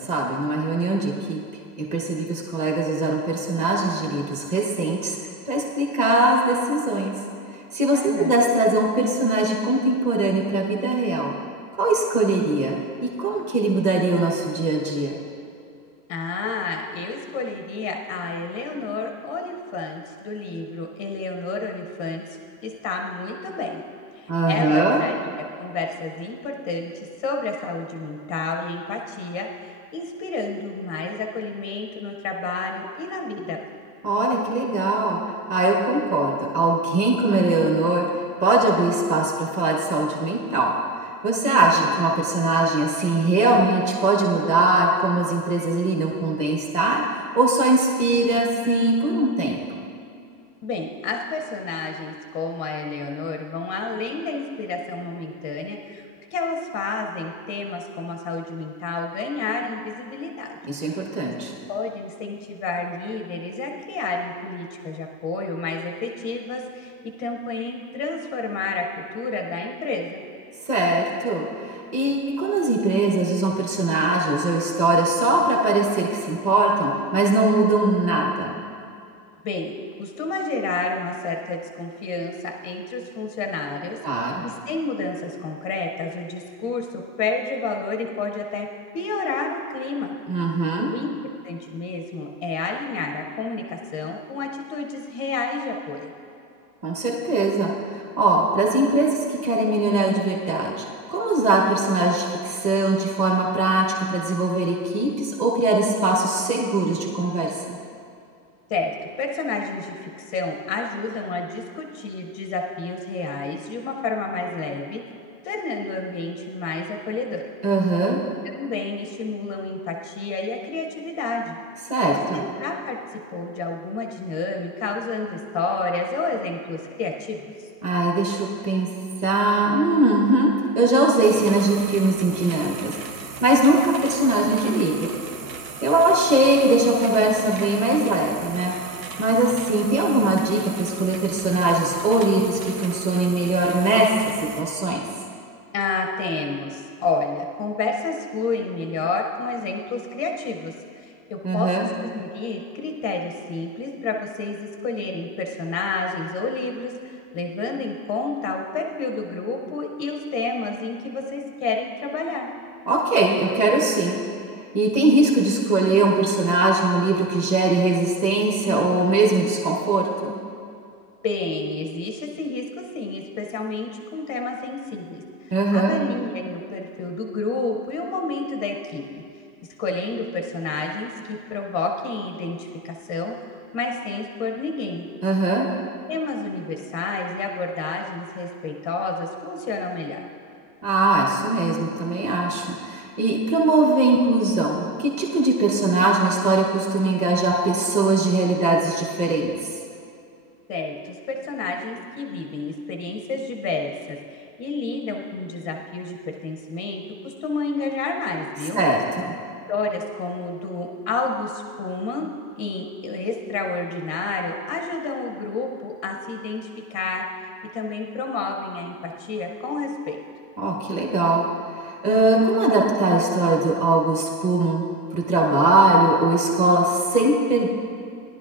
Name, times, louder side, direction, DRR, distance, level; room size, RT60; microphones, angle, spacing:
voice 1, 0.0-1.4 1.8-5.2 5.5-7.1 7.7-11.3 11.8-12.7 13.0-15.2 24.3-25.0 34.0-38.1 38.4-40.7 41.2-49.6 60.7-61.5 70.7-78.6 84.0-84.4 90.3-90.9 96.8-107.5 117.6-118.2 121.9-122.4 127.8-128.9 129.2-135.1 135.8-138.7 139.2-145.0 151.4-151.9 162.9-164.2 164.7-170.4 175.5-176.0 185.2-185.7 190.8-199.5 208.8-209.3 220.6-224.8 225.1-227.7, right 2 dB, 15° right, -1 dB, 0.9 m, -21 dB
voice 2, 7.9-8.4 16.1-22.2 22.6-23.8 24.2-25.3 25.6-33.6 41.4-42.0 50.6-56.0 56.3-60.6 60.9-61.0 61.7-70.2 79.4-79.7 80.0-84.0 84.4-88.7 88.9-90.1 90.8-91.1 91.4-96.1 108.7-115.0 115.4-117.4 118.1-118.2 118.5-121.6 122.1-123.0 123.3-127.5 139.3-139.4 145.7-162.5 171.2-179.0 179.8-183.5 183.7-185.1 186.1-190.2 200.7-208.8 209.7-212.3 212.6-217.3 217.7-220.2, left 3 dB, 25° left, 3 dB, 0.6 m, -29 dB
sound 1, 131.2-144.6, right 6 dB, 80° right, 1.2 m, -37 dB
17.0 x 11.0 x 2.4 m, 2.6 s
supercardioid pair, 160°, 49 cm